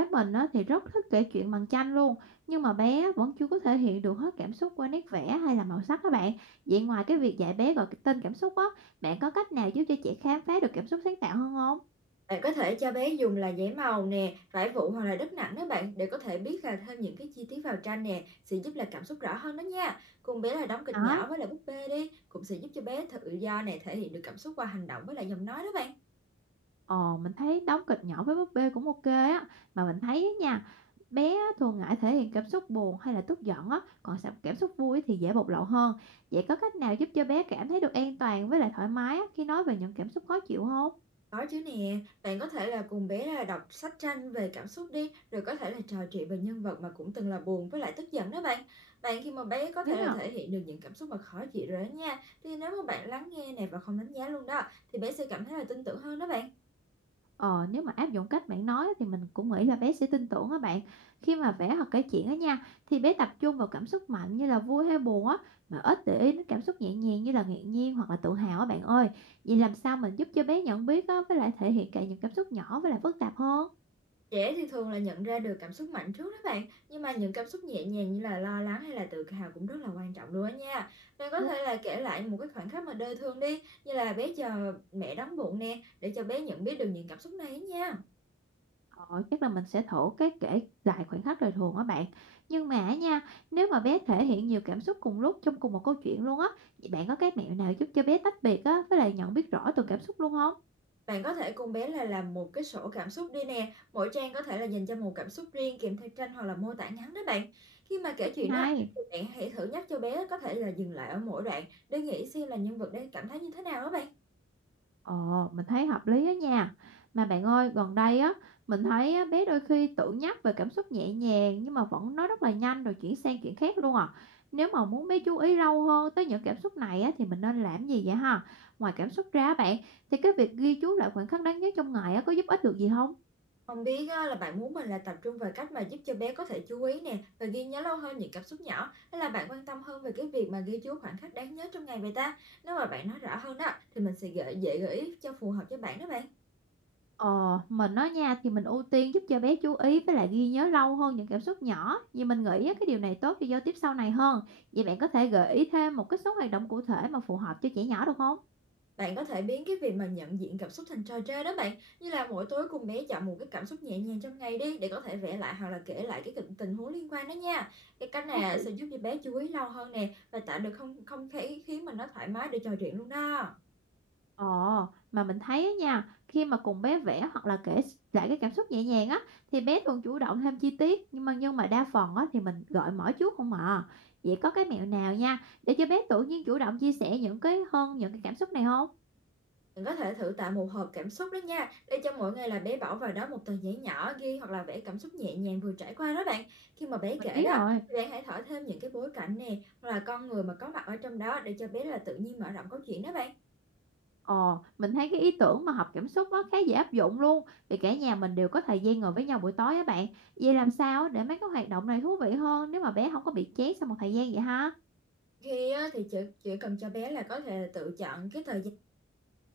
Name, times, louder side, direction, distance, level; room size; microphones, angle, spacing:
voice 1, 0.0-11.8 20.9-21.2 26.9-30.8 31.1-40.9 49.9-50.2 57.4-73.7 81.4-81.5 89.0-100.5 108.4-108.9 115.1-133.1 147.2-158.4 168.3-168.7 174.4-174.9 175.1-176.0 176.3-188.9 197.3-197.8 204.3-214.7, right 5 dB, 80° right, 0.5 m, -29 dB
voice 2, 12.3-22.1 22.3-25.9 41.3-56.5 74.3-88.0 101.1-108.7 109.1-114.1 133.7-146.3 159.0-173.5 189.8-197.6 197.9-203.3 215.4-218.7, right 1 dB, 20° right, 1.6 m, -36 dB
10.5 x 5.9 x 2.3 m
head